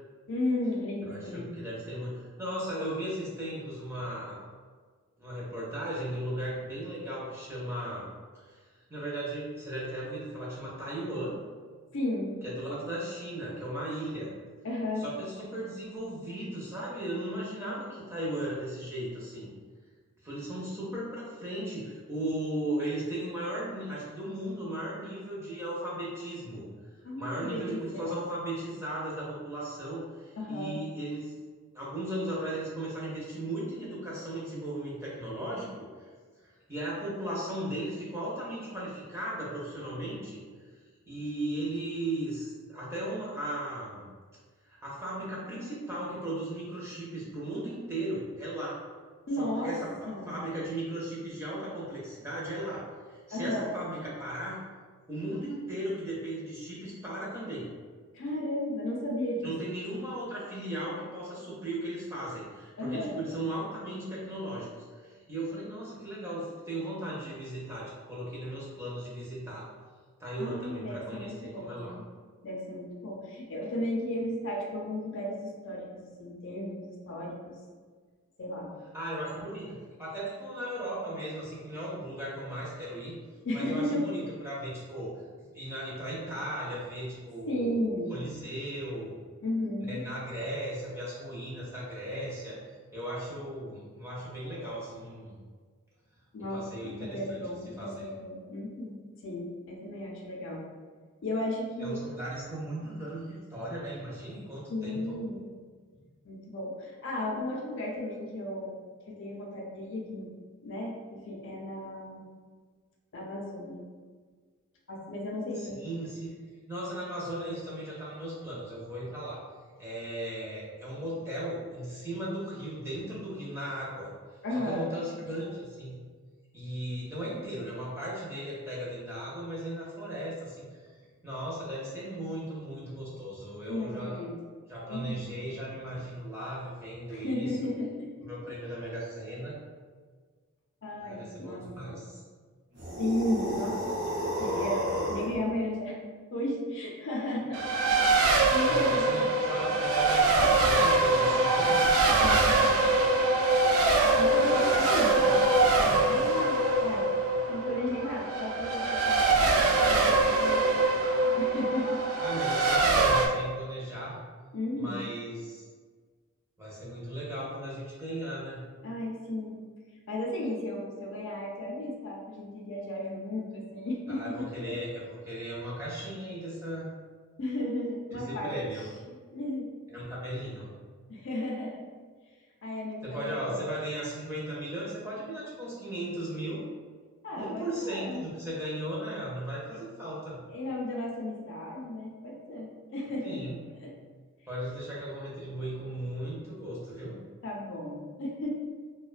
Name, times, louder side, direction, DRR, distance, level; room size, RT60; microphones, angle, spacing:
voice 1, 0.3-1.5 11.9-12.3 14.6-15.1 27.0-28.2 30.4-30.8 49.3-49.7 50.1-50.4 53.3-53.7 58.1-59.5 62.8-63.1 70.4-72.0 72.4-77.6 78.4-78.7 83.4-84.1 87.5-88.1 89.4-90.0 96.3-100.6 101.2-102.0 104.7-105.6 106.2-108.8 109.1-110.3 110.6-112.3 113.1-113.8 114.9-115.8 124.4-124.8 133.7-134.4 134.9-135.3 137.1-138.1 140.8-142.0 143.0-144.0 144.4-146.0 146.3-147.6 148.3-149.4 152.2-152.8 154.1-157.1 157.5-162.0 164.5-165.1 168.8-169.6 170.1-174.8 177.4-178.5 179.1-179.7 181.1-181.8 182.6-183.7 187.2-188.3 190.5-193.5 193.8-193.9 197.4-198.5, left 1 dB, 55° left, -2 dB, 0.4 m, -34 dB
voice 2, 1.0-4.4 5.2-8.1 8.4-11.4 12.4-14.3 15.0-19.5 20.2-26.6 27.2-31.3 31.7-36.1 36.4-40.4 41.1-44.1 44.6-48.8 49.4-54.7 55.1-57.7 59.4-69.7 70.2-71.3 71.6-71.9 78.9-83.2 83.5-85.1 85.5-87.8 88.1-89.1 89.9-92.6 92.9-95.4 96.4-97.4 97.8-98.1 101.8-105.2 115.5-116.3 116.7-119.4 119.8-126.0 126.5-130.7 131.2-134.2 134.7-137.6 138.2-139.6 141.0-142.2 148.5-151.9 162.2-164.2 164.8-165.6 166.6-168.6 174.1-176.9 178.1-178.9 179.9-180.7 183.0-186.6 187.4-190.4 193.2-193.7 194.5-197.2, right 1 dB, 10° right, -7 dB, 0.5 m, -37 dB
sound 1, 142.7-145.4, equal, 55° right, 0.8 m, -32 dB
Race car auto racing, 147.5-163.3, right 2 dB, 80° right, 0.3 m, -24 dB
2.4 x 2.1 x 2.4 m, 1.5 s
head